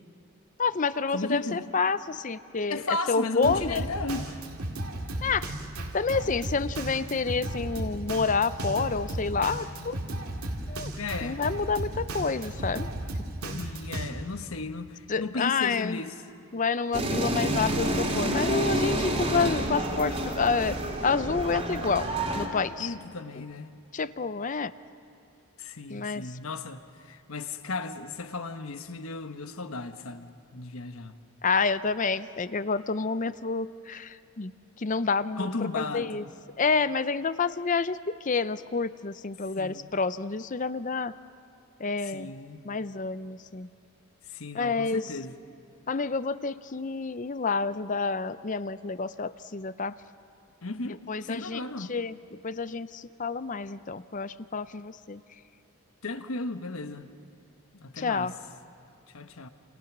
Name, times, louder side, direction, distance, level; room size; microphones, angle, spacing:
voice 1, 0.6-2.8 3.1-3.8 5.2-5.5 5.9-10.0 10.7-10.9 11.2-12.9 13.4-13.6 15.1-16.0 16.5-20.8 21.0-22.1 22.4-22.9 23.9-24.7 25.9-26.3 31.4-34.5 34.8-36.2 36.6-41.1 41.8-42.3 42.6-43.7 44.5-45.0 45.9-49.9 50.8-51.6 51.9-52.2 52.4-55.2 58.0-58.3, left 4 dB, 35° left, 0.6 m, -28 dB
voice 2, 1.1-1.7 2.7-4.4 11.0-11.4 13.5-16.1 22.8-23.7 25.6-31.2 35.4-36.3 39.6-39.9 42.0-42.6 44.2-45.4 50.6-51.9 56.0-57.1 57.7-58.3 59.1-59.5, left 3 dB, 75° left, 1.2 m, -35 dB
Drum kit, 3.4-14.1, right 1 dB, 85° right, 2.8 m, -35 dB
sound 1, 16.9-22.5, right 1 dB, 30° right, 2.9 m, -29 dB
29.0 x 29.0 x 6.1 m
head